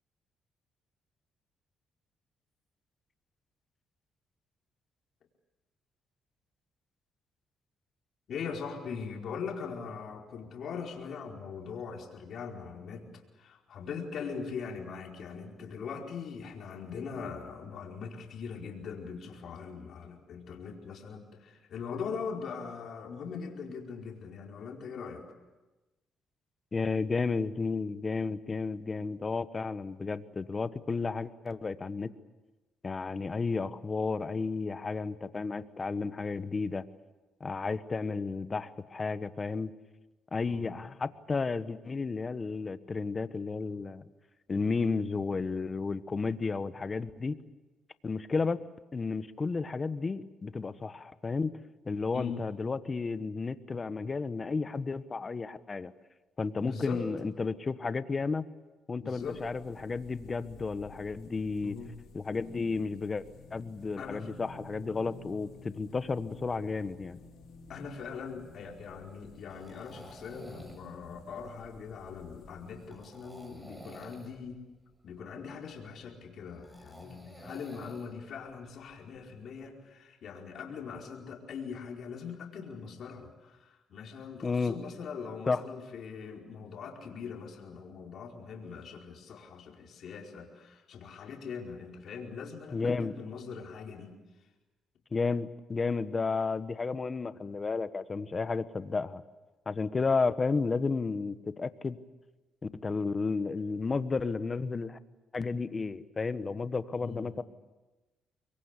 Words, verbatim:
ايه يا صاحبي، بقول لك انا كنت بقرا شويه عن موضوع استرجاع المعلومات وحبيت اتكلم فيه يعني معاك. يعني انت دلوقتي احنا عندنا معلومات كتيره جدا بنشوفها على ال... على الانترنت مثلا. الموضوع دوت بقى مهم جدا جدا جدا يعني، ولا انت ايه رايك؟ يا جامد يا زميلي، جامد جامد جامد. اه فعلا بجد دلوقتي كل حاجة بقت على النت. يعني أي أخبار، أي حاجة أنت فاهم، عايز تتعلم حاجة جديدة، عايز تعمل بحث في حاجة، فاهم؟ أي حتى يا زميلي اللي هي الترندات، اللي هي ال- الميمز وال... والكوميديا والحاجات دي. المشكلة بس إن مش كل الحاجات دي بتبقى صح، فاهم؟ اللي هو أنت امم دلوقتي النت بقى مجال إن أي حد يرفع أي حاجة. فأنت ممكن بالظبط. أنت بتشوف حاجات ياما، وأنت ما أنتش بالظبط. عارف الحاجات دي بجد ولا الحاجات دي مم. الحاجات دي مش بجد. الحاجات دي انا صح، الحاجات دي غلط، وبتنتشر بسرعة جامد يعني. انا فعلا يعني يعني انا شخصيا لما اقرا حاجه جديده على ال- على النت مثلا بيكون عندي بيكون عندي حاجه شبه شك كده. يعني هل المعلومه دي فعلا صح مية في المية؟ يعني قبل ما اصدق اي حاجه لازم اتاكد من مصدرها. مثلا خصوصا امم مثلا لو صح. مثلا في موضوعات كبيره مثلا او موضوعات مهمه شبه الصحه شبه السياسه شبه حاجات ياما، انت فاهم، لازم انا اتاكد جامد من مصدر الحاجه دي. جامد جامد. ده دي حاجة مهمة، خلي بالك، عشان مش أي حاجة تصدقها. عشان كده فاهم لازم تتأكد انت ال- المصدر اللي منزل الحاجه دي ايه، فاهم؟ لو مصدر الخبر ده مثلا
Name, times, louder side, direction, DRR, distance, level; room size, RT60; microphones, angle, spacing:
voice 1, 8.3-13.1 13.4-25.2 40.5-40.8 52.1-52.5 56.6-57.1 59.0-59.4 61.6-61.9 64.0-64.3 67.7-74.6 75.0-94.1 107.0-107.3, left 6 dB, 65° left, 1 dB, 4.7 m, -41 dB
voice 2, 26.7-32.1 32.8-36.8 37.4-39.7 40.3-44.1 44.5-47.4 48.0-48.6 48.9-51.6 51.8-55.9 56.4-58.4 58.9-61.8 62.1-63.2 63.5-67.2 84.4-84.7 85.5-85.6 92.7-93.2 95.1-99.2 99.7-102.0 102.6-105.0 105.3-107.4, left 4 dB, 30° left, 13 dB, 1.3 m, -32 dB
sound 1, 59.2-72.9, left 3 dB, 80° left, 5.9 m, -52 dB
sound 2, 67.5-79.6, right 1 dB, 15° right, 7.5 m, -53 dB
25.5 x 22.5 x 8.3 m, 1.1 s
cardioid pair, 90°, 0 cm